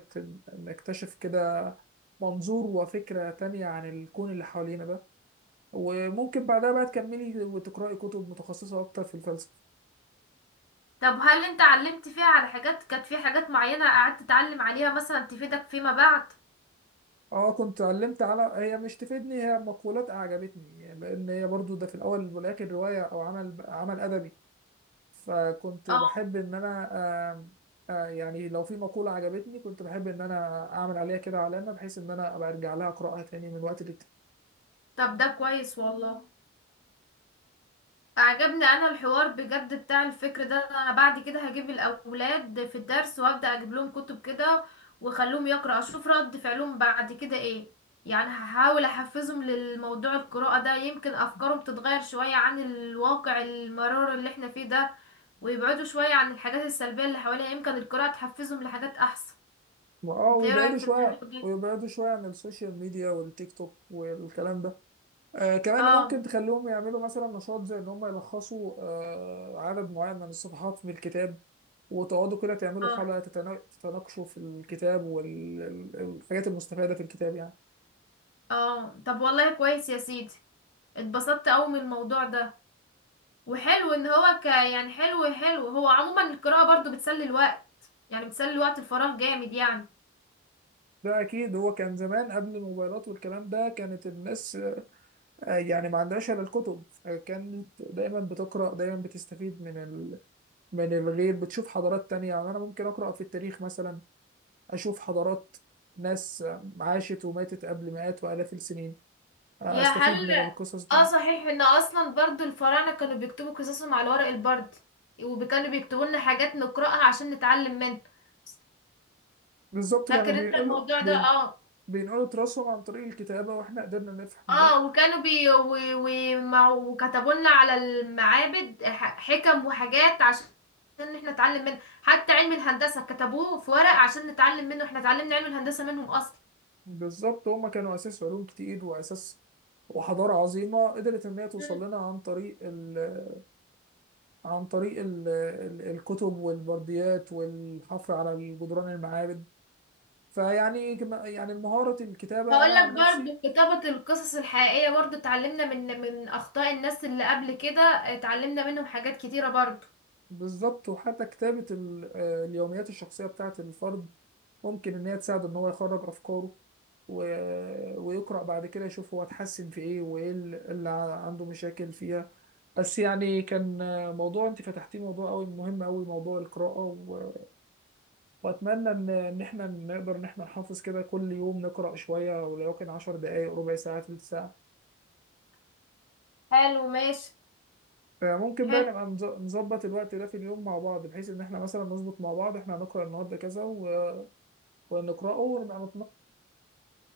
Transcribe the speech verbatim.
نكتشف كده منظور وفكرة تانية عن الكون اللي حوالينا ده. وممكن بعدها بقى تكملي وتقرأي كتب متخصصة أكتر في الفلسفة. طب هل انت علمت فيها على حاجات، كانت في حاجات معينة قعدت تتعلم عليها مثلا تفيدك فيما بعد؟ اه كنت علمت على، هي مش تفيدني، هي مقولات أعجبتني، لأن هي برضو ده في الأول والآخر رواية أو عمل عمل أدبي. فكنت اه. بحب إن أنا آم، آه، يعني لو في مقولة عجبتني كنت بحب إن أنا أعمل عليها كده علامة، بحيث إن أنا أبقى أرجع لها أقرأها تاني من وقت للتاني. طب ده كويس والله. عجبني انا الحوار بجد بتاع الفكر ده. انا بعد كده هجيب الاولاد في الدرس وابدا اجيب لهم كتب كده واخليهم يقرا، اشوف رد فعلهم بعد كده ايه. يعني هحاول احفزهم للموضوع القراءة ده، يمكن افكارهم تتغير شوية عن الواقع المرار اللي احنا فيه ده، ويبعدوا شوية عن الحاجات السلبية اللي حواليها. يمكن القراءة تحفزهم لحاجات احسن. اه انت ايه رايك ويبعدوا في شوية الحوار ده؟ ويبعدوا شوية عن السوشيال ميديا والتيك توك والكلام ده. آه كمان اه. ممكن تخليهم يعملوا مثلا نشاط زي ان هم يلخصوا آه عدد معين من الصفحات من الكتاب، وتقعدوا كده تعملوا اه. حلقة تتنا- تتناقشوا في الكتاب والحاجات المستفادة في الكتاب يعني. اه طب والله كويس يا سيدي. اتبسطت اوي من الموضوع ده. وحلو ان هو ك يعني حلو حلو هو عموما القراءة برضو بتسلي الوقت، يعني بتسلي وقت الفراغ جامد يعني. ده أكيد، هو كان زمان قبل الموبايلات والكلام ده كانت الناس آه يعني ما عندهاش إلا الكتب، فكانت دايما بتقرأ، دايما بتستفيد من ال... من الغير، بتشوف حضارات تانية. يعني أنا ممكن أقرأ في التاريخ مثلا، أشوف حضارات ناس عاشت وماتت قبل مئات وآلاف السنين، يا أستفيد هل من القصص اه دي. صحيح ان اصلا برضو الفراعنة كانوا بيكتبوا قصصهم على ورق البرد، وكانوا بيكتبوا لنا حاجات نقرأها عشان نتعلم منها. بالظبط، كانوا فاكر انت بينقلوا الموضوع ده؟ بين اه. بينقلوا تراثهم عن طريق الكتابة وإحنا قدرنا نفهم ده. اه وكانوا بي و... و... مع- وكتبوا لنا على المعابد ح- حكم وحاجات عشان احنا نتعلم منه. حتى علم الهندسة كتبوه في ورق عشان نتعلم منه، احنا اتعلمنا علم الهندسة منهم اصلا. بالظبط، هما كانوا أساس علوم كتير وأساس وحضارة عظيمة قدرت إن هي توصل لنا عن طريق ال عن طريق ال ال الكتب والبرديات والحفر على الجدران المعابد. فيعني كما- يعني مهارة الكتابة هقول أنا لك عن نفسي. برضو كتابة القصص الحقيقية برضو اتعلمنا من من اخطاء الناس اللي قبل كده، اتعلمنا منهم حاجات كتيرة برضو. بالظبط، وحتى كتابة ال- آه، اليوميات الشخصية بتاعة الفرد ممكن إن هي تساعد إن هو يخرج أفكاره و- ويقرأ بعد كده يشوف هو اتحسن في إيه وإيه اللي عنده مشاكل فيها. بس يعني كان موضوع، أنت فتحتيه موضوع أوي مهم أوي، موضوع القراءة و... وأتمنى إن إن إحنا نقدر إن إحنا نحافظ كده كل يوم نقرأ شوية، ولو يمكن عشر دقايق، ربع ساعة، تلت ساعة. حلو ماشي. ممكن بقى حلو. نبقى نز- نظبط الوقت ده في اليوم مع بعض، بحيث إن إحنا مثلا نظبط مع بعض إحنا هنقرأ النهاردة كذا و... ونقرأه ونبقى نتناقش.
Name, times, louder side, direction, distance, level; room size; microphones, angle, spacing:
voice 1, 0.0-1.7 2.2-5.0 5.7-9.4 17.3-24.3 25.3-27.5 27.9-33.9 60.0-64.7 65.3-71.4 71.9-77.5 91.0-94.8 95.5-100.2 100.7-104.0 104.7-105.4 106.0-109.0 109.6-111.1 119.7-121.3 121.9-124.7 136.9-139.3 139.9-143.4 144.4-149.5 150.4-153.3 160.3-164.1 164.6-166.5 167.1-172.3 172.8-177.3 178.4-184.5 188.2-194.3 194.9-196.0, right 3 dB, 45° right, 0.5 m, -31 dB
voice 2, 11.0-16.2 25.9-26.1 35.0-36.2 38.2-44.6 45.0-47.6 48.1-54.9 55.4-59.2 60.4-60.7 61.0-61.1 65.8-66.1 72.8-73.0 78.5-80.3 80.9-82.5 83.5-87.6 88.1-89.8 109.7-110.5 110.9-114.7 115.2-118.0 120.1-121.5 124.5-130.5 131.0-131.8 132.0-136.3 141.7-141.8 152.5-159.8 186.5-187.3 188.7-188.8, left 2 dB, 90° left, 1.3 m, -25 dB
3.6 x 2.8 x 4.3 m
head